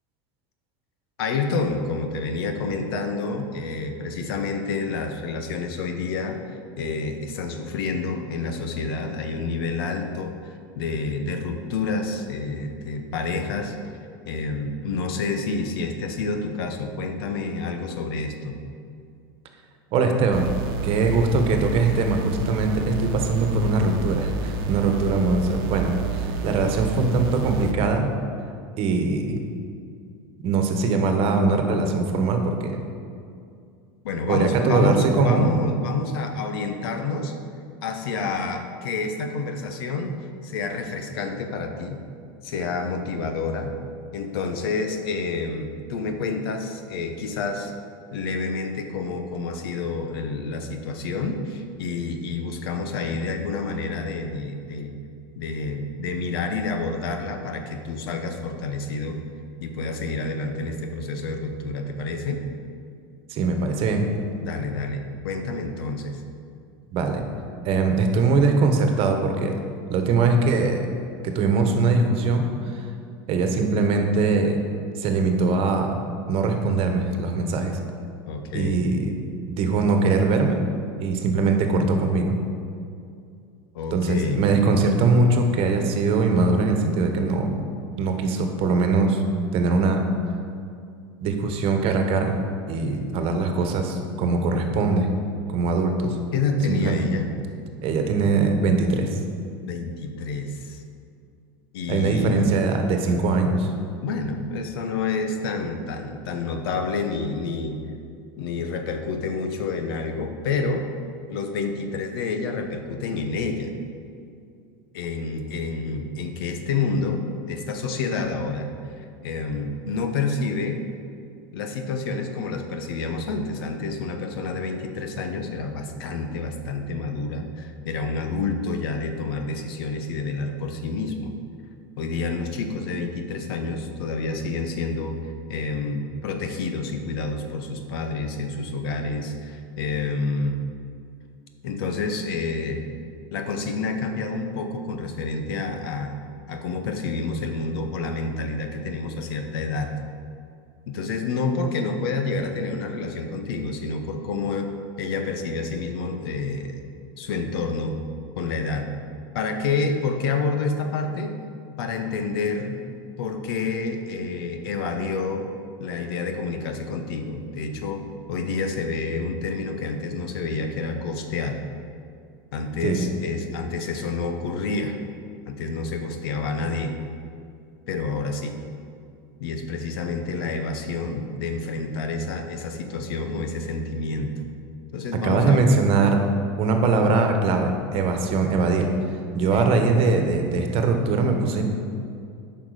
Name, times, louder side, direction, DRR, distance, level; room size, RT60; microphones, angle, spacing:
voice 1, 1.2-6.4 6.8-10.4 10.8-13.8 14.3-18.6 34.0-37.3 37.8-40.2 40.4-42.0 42.4-43.7 44.1-47.7 48.1-55.0 55.4-59.2 59.6-62.4 64.4-66.2 78.3-78.9 83.7-84.5 96.3-97.3 99.6-100.8 101.7-102.5 104.0-107.8 108.4-110.9 111.3-113.7 114.9-118.9 119.2-120.8 121.5-131.3 132.0-140.6 141.6-142.8 143.3-146.1 146.5-149.9 150.9-154.7 155.0-156.8 157.2-158.0 158.4-158.9 159.3-161.3 161.8-162.8 163.2-165.5 165.8-171.6 172.5-175.0 175.5-176.9 177.9-178.5 179.4-184.5 184.9-185.6 189.5-189.8, left 4 dB, 75° left, 6 dB, 0.9 m, -28 dB
voice 2, 19.9-20.5 20.8-28.1 28.8-29.4 30.4-32.8 34.3-35.5 63.3-64.0 66.9-67.2 67.6-69.5 69.9-70.8 71.2-72.9 73.3-74.6 75.0-76.0 76.3-77.8 78.5-79.2 79.5-80.6 81.0-82.4 83.9-87.5 88.0-89.2 89.5-90.0 91.2-92.4 92.7-95.1 95.5-96.2 96.7-97.0 97.8-99.2 101.9-103.7 172.8-173.1 185.2-186.2 186.6-188.9 189.3-191.6, right 3 dB, 50° right, 5 dB, 1.2 m, -21 dB
sound 1, 20.3-27.7, right 5 dB, 70° right, 0.9 m, -30 dB
8.8 x 5.7 x 5.0 m, 2.4 s
hypercardioid pair, 100°, 12 cm